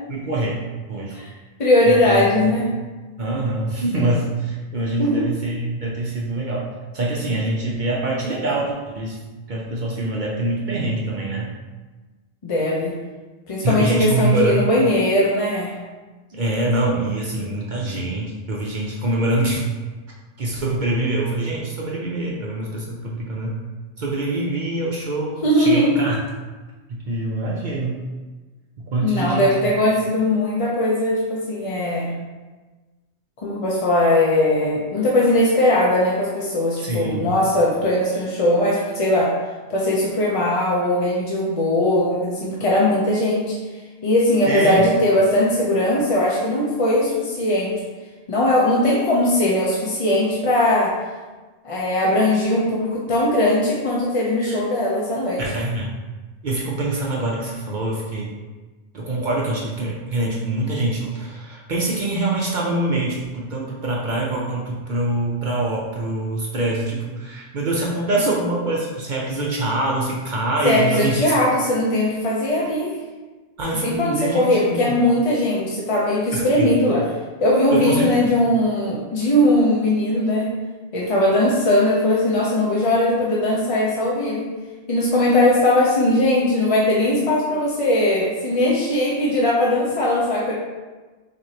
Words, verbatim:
no correto hoje. Prioridades, né? Aham. Mas eu imagino que deve ser, deve ter sido legal. Só que assim, a gente vê a parte legal que eles, que as pessoas filmam, mas deve ter muito perrengue também, né? Deve. Principalmente a Ambiente questão de ir no comemorando. banheiro, né? É, não, e assim, muita gente. Eu vi gente comemorando que, que sobreviveu. Eu falei, gente, sobreviver. Eu vi umas pessoas publicando, né? Sobrevivi ao show. Cheguei em casa. Porque eu imagino o quanto de Não, deve gente. ter acontecido muita coisa, tipo assim, é. Como que eu posso falar? É, muita coisa inesperada, né, com as pessoas. Tipo, Sim. nossa, tô indo assistir um show, mas, sei lá, passei super mal, ou alguém me derrubou, alguma coisa assim, porque era muita gente. E, assim, apesar É. de ter bastante segurança, eu acho que não foi o suficiente. Não, é, não tem como ser, né, o suficiente pra é, abranger um público tão grande quanto teve no show dela essa noite. Eu fico pensando agora que você falou, eu fiquei. Eu concordo que eu achei que, que, né, tipo, muita gente. Pense quem realmente estava no meio, tipo, tanto pra praia quanto pro, pra, ó, pros prédios, tipo, meu Deus, se acontece alguma coisa, tipo, se é pisoteado, se Você cai, é alguma gente, assim, pisoteado, você não tem o que fazer ali. ai, eu Não tem fico, pra onde você correr, porque é gente, muita gente, você tá meio que espremido lá. Eu vi um eu vídeo, né, consigo, de um, de um menino, né? Ele tava dançando, ele falou assim, nossa, não vejo a hora de poder dançar essa ao vivo. E nos comentários estava assim, gente, não vai ter nem espaço pra você se mexer que dirá pra dançar, sabe?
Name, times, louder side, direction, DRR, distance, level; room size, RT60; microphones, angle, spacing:
voice 1, 0.1-0.6 0.9-1.2 1.8-2.6 3.2-9.2 9.5-11.5 13.6-14.6 16.3-19.6 20.4-23.6 24.0-26.2 26.9-28.0 28.8-29.5 36.8-37.3 44.4-44.8 54.4-54.6 55.4-55.9 56.4-58.3 58.9-71.2 73.6-75.1 76.3-76.7 77.7-78.4, right 2 dB, 50° right, -3 dB, 0.7 m, -24 dB
voice 2, 1.6-2.7 5.0-5.3 12.4-12.9 13.5-15.7 25.4-26.0 29.0-32.1 33.4-39.3 39.7-43.6 44.0-47.8 48.3-51.0 51.6-55.4 70.6-73.0 73.8-77.1 77.4-80.5 80.9-84.6 84.9-90.6, left 1 dB, 40° left, -4 dB, 0.5 m, -19 dB
6.0 x 2.6 x 2.8 m, 1.3 s
omnidirectional pair, 1.1 m